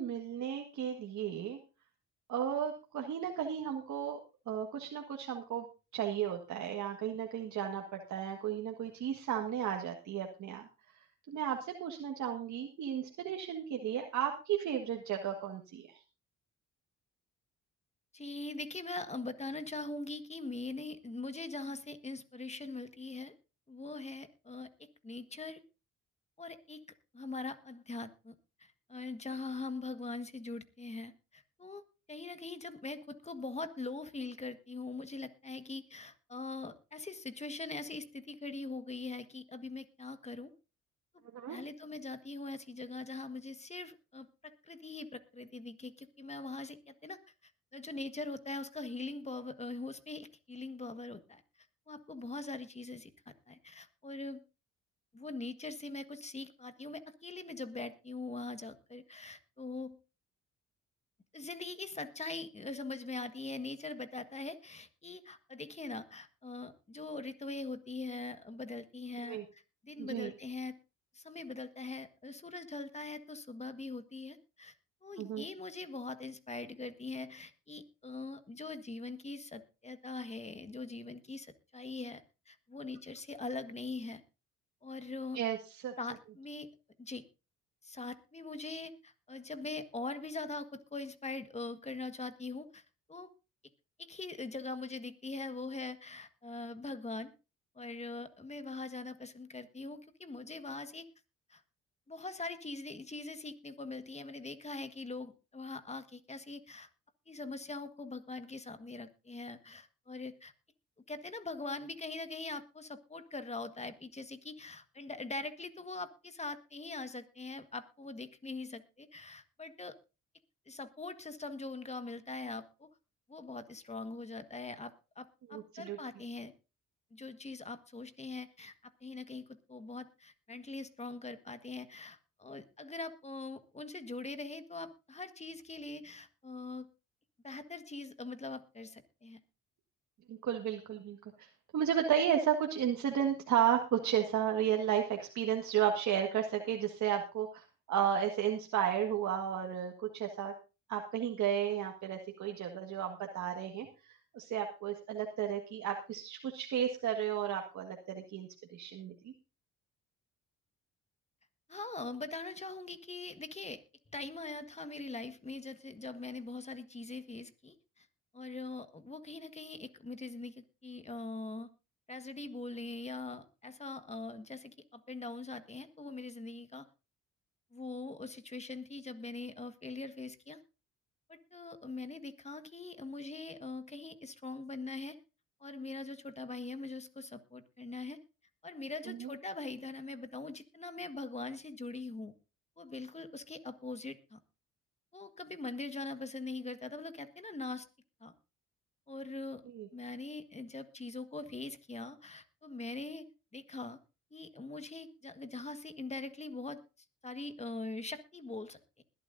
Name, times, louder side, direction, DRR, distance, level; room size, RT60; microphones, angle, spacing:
voice 1, 0.0-1.6 2.3-4.2 4.5-5.7 5.9-10.7 11.3-15.9 41.3-41.6 69.2-69.4 70.0-70.3 75.2-75.4 85.3-85.9 125.5-126.0 140.3-141.5 141.7-150.5 150.9-159.3 189.1-189.3 199.7-199.9, right 9 dB, 70° right, 2 dB, 1.8 m, -33 dB
voice 2, 18.1-23.3 23.7-25.6 26.4-26.9 27.1-31.8 32.1-40.5 41.1-41.2 41.5-51.4 51.9-54.4 55.1-60.0 61.3-70.8 71.1-74.7 75.0-84.2 84.8-85.4 86.0-86.7 87.0-87.2 87.8-92.8 93.1-93.3 94.0-97.3 97.7-101.1 101.5-101.6 102.1-106.9 107.3-110.5 111.1-119.9 120.7-122.9 123.3-126.5 127.1-136.9 137.4-139.4 161.7-163.8 164.1-168.1 168.3-171.7 172.1-176.8 177.7-180.6 181.3-185.2 185.6-188.2 188.6-192.3 192.8-194.4 195.1-197.9 198.2-198.3 199.1-199.6 199.9-203.3 203.5-204.0 204.3-206.8 207.2-209.0, left 3 dB, 20° left, 10 dB, 1.5 m, -42 dB
21.0 x 11.5 x 2.6 m, 0.31 s
cardioid pair, 90°, 30 cm